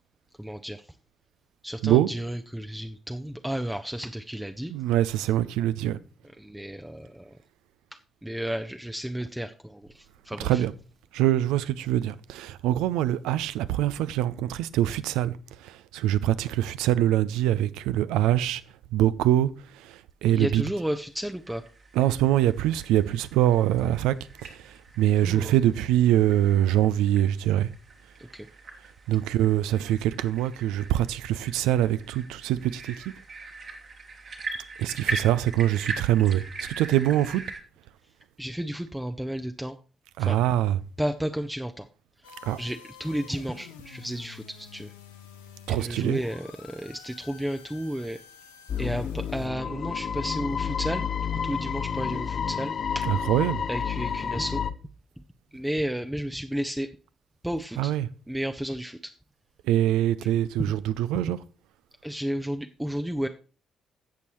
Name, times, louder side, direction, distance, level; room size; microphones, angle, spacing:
voice 1, 0.4-0.8 1.6-4.7 6.4-7.4 8.2-10.6 20.3-21.6 25.2-25.5 28.2-28.5 38.4-39.8 40.2-40.4 41.0-41.9 42.6-44.9 45.7-48.2 48.8-51.0 51.3-53.0 53.7-54.6 55.5-56.9 57.4-57.9 58.3-59.0 62.0-63.3, equal, 5° right, 0.6 m, -32 dB
voice 2, 4.7-6.0 10.4-10.7 11.1-18.6 18.9-20.7 21.9-27.7 29.1-33.1 34.8-37.4 40.2-40.8 42.4-42.6 45.7-46.2 53.0-53.6 57.8-58.1 59.6-61.4, right 12 dB, 65° right, 0.4 m, -24 dB
sound 1, 21.2-37.6, right 3 dB, 45° right, 1.9 m, -40 dB
minibrute-test, 42.2-49.5, left 7 dB, 80° left, 0.9 m, -49 dB
sound 2, 48.7-54.7, left 7 dB, 45° left, 0.6 m, -30 dB
16.5 x 6.8 x 3.1 m
figure-of-eight pair, 40°, 0 cm